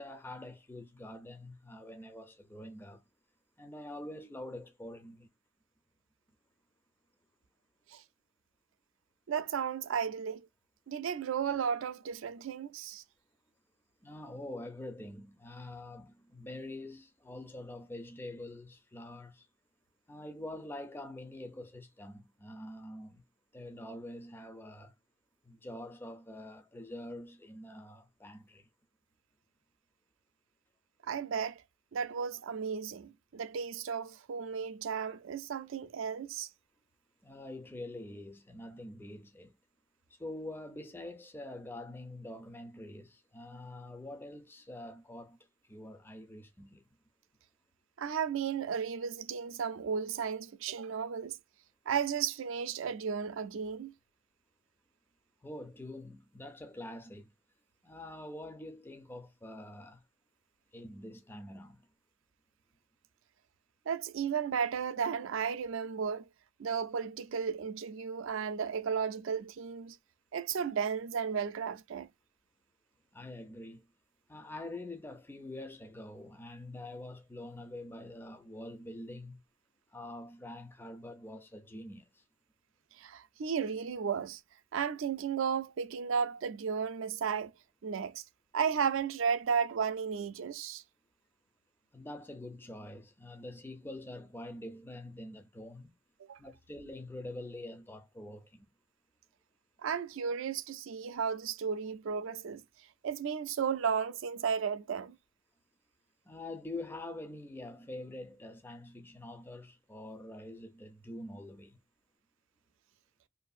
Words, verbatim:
I had a huge garden uh, when I was growing up, and I always loved exploring it. That sounds idyllic. Did they grow a lot of different things? Ah, oh, everything. Uh, berries, all sort of vegetables, flowers. Uh, it was like a mini ecosystem. Um, they would always have uh, jars of uh, preserves in a pantry. I bet that was amazing. The taste of homemade jam is something else. Uh, it really is. Nothing beats it. So, uh, besides uh, gardening documentaries, uh, what else uh, caught your eye recently? I have been revisiting some old science fiction novels. I just finished a Dune again. Oh, Dune, that's a classic. Uh, what do you think of uh, it this time around? That's even better than I remembered. The political intrigue and the ecological themes. It's so dense and well crafted. I agree. Uh, I read it a few years ago and I was blown away by the world building. Uh, Frank Herbert was a genius. He really was. I'm thinking of picking up the Dune Messiah next. I haven't read that one in ages. That's a good choice. Uh, the sequels are quite different in the tone, but still incredibly uh, thought provoking. I'm curious to see how the story progresses. It's been so long since I read them. Uh, do you have any uh, favorite uh, science fiction authors, or uh, is it uh, Dune all the way?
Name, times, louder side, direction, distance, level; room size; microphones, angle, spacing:
voice 1, 0.0-3.0 3.6-5.3 14.0-19.5 20.1-23.2 23.5-24.9 25.4-28.7 37.2-39.5 40.1-45.4 45.6-46.9 55.4-57.3 57.8-60.0 60.7-61.9 73.1-73.9 74.3-79.4 79.9-82.2 91.9-95.9 96.4-98.7 106.3-111.8, left 1 dB, 10° left, 0.4 m, -45 dB
voice 2, 9.3-10.5 10.9-13.0 31.0-31.6 31.9-36.5 48.0-51.4 51.9-53.9 63.9-66.3 66.6-70.0 70.3-72.1 83.0-84.4 84.7-87.5 87.8-88.2 88.5-90.8 96.3-96.4 99.8-102.6 103.0-105.2, right 6 dB, 70° right, 0.4 m, -34 dB
2.6 x 2.6 x 2.3 m
head